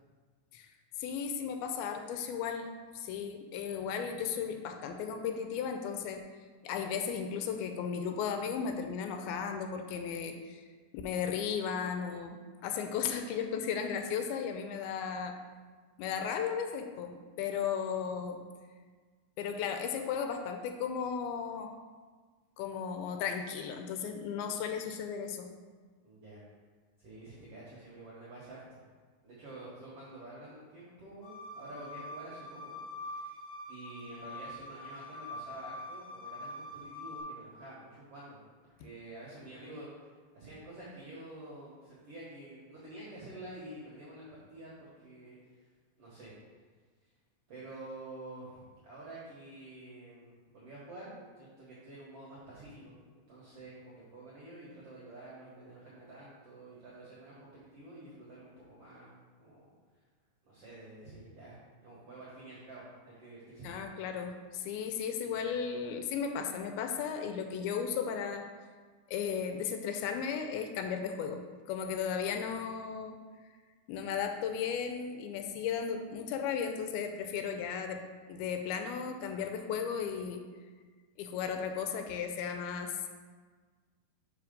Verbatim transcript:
Sí, sí me pasa harto, es igual, sí, eh, igual yo soy bastante competitiva, entonces hay veces incluso que con mi grupo de amigos me termino enojando porque me, me derriban o hacen cosas que ellos consideran graciosas y a mí me da, me da rabia a veces, po. Pero, pero claro, ese juego es bastante como, como tranquilo, entonces no suele suceder eso. Ya. Sí, sí te cacho, sí, a mí igual me pasa harto. De hecho, estuve jugando Valorant un tiempo, ahora volví a jugar hace poco. Y en realidad hace unos años atrás me pasaba harto, como era tan competitivo que me enojaba mucho jugando, porque a veces mis amigos hacían cosas que yo sentía que no tenían que hacerlas y perdíamos las partidas porque, no sé. Pero ahora que mm, volví a jugar, siento que estoy en un modo más pacífico, entonces como que juego con ellos y trato de ayudarlos en vez de enojarme tanto y trato de ser menos competitivo y disfrutarlo un poco más, como, no sé, de decir, ya, es un juego al fin y al cabo, hay que divertirse. Ah, claro, sí, sí, es igual, sí me pasa, me pasa y lo que yo uso para eh, desestresarme es cambiar de juego, como que todavía no, no me adapto bien y me sigue dando mucha rabia, entonces prefiero ya de, de plano cambiar de juego y, y jugar otra cosa que sea más,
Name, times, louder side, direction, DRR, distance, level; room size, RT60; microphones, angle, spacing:
voice 1, 1.0-2.7 2.9-6.2 6.6-10.7 11.0-15.3 16.0-18.4 19.4-21.7 22.6-25.5 63.6-68.4 69.1-71.4 71.7-73.2 73.9-78.0 78.3-80.4 81.2-83.1, left 7 dB, 80° left, 5 dB, 2.4 m, -35 dB
voice 2, 26.0-26.4 27.0-28.8 29.2-32.7 33.0-33.4 33.7-38.4 38.8-40.1 40.3-45.7 46.0-46.3 47.0-47.1 47.5-59.7 60.5-61.6 61.8-63.7, right 1 dB, 70° right, -7 dB, 1.4 m, -49 dB
sound 1, 31.2-37.2, left 1 dB, 65° left, 1.1 m, -44 dB
5.8 x 4.8 x 5.1 m, 1.5 s
omnidirectional pair, 4.6 m